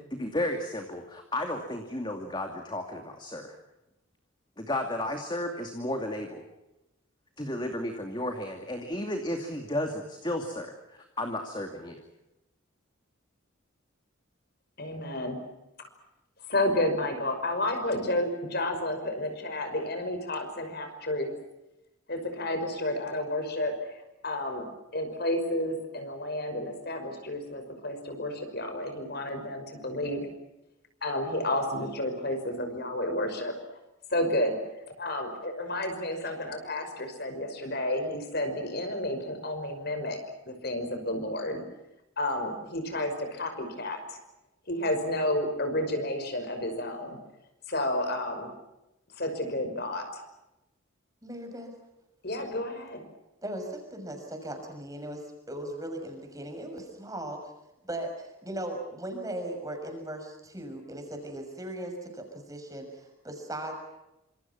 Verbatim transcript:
to be very simple, I don't think you know the God you're talking about, sir. The God that I serve is more than able to deliver me from your hand. And even if he doesn't, still, sir, I'm not serving you. Amen. So good, Michael. I like what jo- Jocelyn put in the chat. The enemy talks in half-truths. Hezekiah destroyed idol worship um, in places in the land and established Jerusalem as the place to worship Yahweh. He wanted them to believe. Um, he also destroyed places of Yahweh worship. So good. Um, it reminds me of something our pastor said yesterday. He said the enemy can only mimic the things of the Lord. Um, he tries to copycat. He has no origination of his own. So, um, such a good thought. Mary Beth? Yeah, go ahead. There was something that stuck out to me, and it was it was really in the beginning. It was small, but, you know, when they were in verse two, and it said the Assyrians took up position beside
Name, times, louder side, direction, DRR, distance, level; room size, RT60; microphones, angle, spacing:
voice 1, 0.0-3.6 4.6-6.4 7.4-12.0, left 1 dB, 20° left, 4 dB, 2.5 m, -33 dB
voice 2, 14.8-15.4 16.5-21.3 22.1-23.7 24.2-24.7 24.9-30.3 31.0-33.5 34.1-34.6 34.9-41.6 42.2-44.2 44.7-47.2 47.7-48.5 49.2-50.2 52.2-53.1, left 1 dB, 50° left, 7 dB, 5.7 m, -31 dB
voice 3, 51.2-51.7 53.4-55.2 55.5-57.5 57.8-63.8, right 1 dB, 15° right, 4 dB, 6.5 m, -38 dB
28.0 x 27.0 x 6.0 m, 0.94 s
head